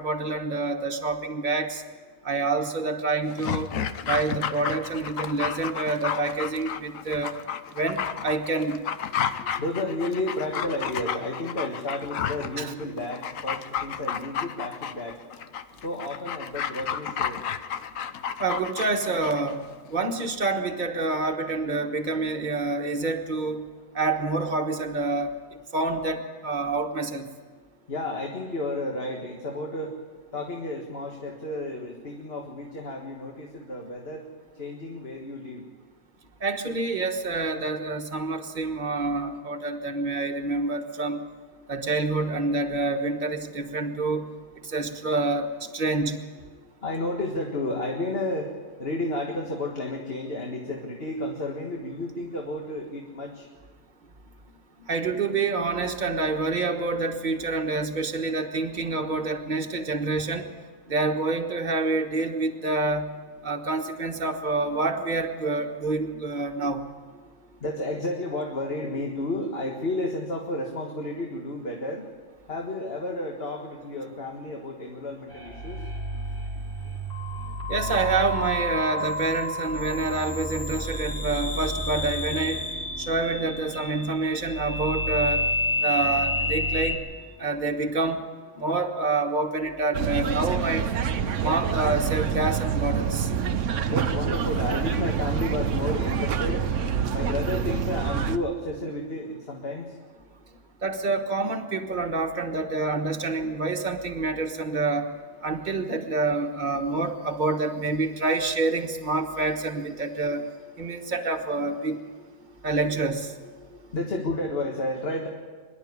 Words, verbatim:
bottle and uh, the shopping bags. I also the trying to buy the products and within lesson uh, the packaging with uh, when I can. Those are really practical ideas. I think I'll start with the reusable bags first since I use the plastic bags so often at the grocery store. Uh, good choice. Uh, once you start with that uh, habit and uh, become a, uh, easier to add more hobbies and uh, found that uh, out myself. Yeah, I think you're uh, right. It's about uh, talking uh, small steps. Uh, speaking of which, have you noticed the weather changing where you live? Actually, yes, uh, the uh, summer seem uh, hotter than I remember from the childhood, and that uh, winter is different too. It's a str- uh, strange. I noticed that too. I've been uh, reading articles about climate change and it's a pretty concerning. Do you think about uh, it much? I do to be honest, and I worry about that future, and especially the thinking about that next generation. They are going to have a deal with the uh, consequence of uh, what we are uh, doing uh, now. That's exactly what worried me too. I feel a sense of responsibility to do better. Have you ever uh, talked with your family about environmental issues? Yes, I have my uh, the parents, and when are always interested at uh, first, but I, when I show it that uh, some information about uh, the recline, uh, they become more uh, open it. And uh, now my mom uh, save gas and bottles. That's wonderful. I wish my family was more interested. My brother thinks I'm too obsessed with it sometimes. That's a common people and often that uh, understanding why something matters and uh, until that uh, uh, more about that maybe try sharing small facts and with that uh, immense set of uh, big uh, lectures. That's a good advice. I'll try that.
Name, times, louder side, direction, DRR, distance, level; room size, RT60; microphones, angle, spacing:
voice 1, 0.0-1.8 2.2-3.7 4.0-7.3 7.7-8.8 12.6-12.7 18.4-19.6 19.9-23.6 23.9-25.3 25.7-27.2 36.4-41.2 41.7-44.3 44.7-46.2 54.9-60.5 60.9-63.1 63.4-66.9 77.7-82.6 83.0-85.4 85.8-87.0 87.4-88.2 88.6-90.9 91.4-93.3 100.8-105.1 105.4-110.4 110.8-112.0 112.6-113.3, right 3 dB, 40° right, 3 dB, 1.5 m, -27 dB
Dog, 3.3-19.6 19.9-20.0, left 8 dB, 80° left, 1.2 m, -32 dB
voice 2, 9.4-15.2 15.8-17.4 27.9-29.9 30.3-34.3 34.5-35.7 46.5-53.5 67.5-72.1 72.5-75.9 87.4-87.5 91.3-91.5 93.3-96.8 97.1-100.0 112.4-112.7 113.4-115.3, left 1 dB, 50° left, 1 dB, 2.0 m, -32 dB
sound 1, 75.3-87.0, left 1 dB, 5° left, 3.9 m, -30 dB
sound 2, 89.9-98.4, right 7 dB, 70° right, 1.1 m, -27 dB
24.0 x 11.5 x 9.7 m, 1.5 s
omnidirectional pair, 1.3 m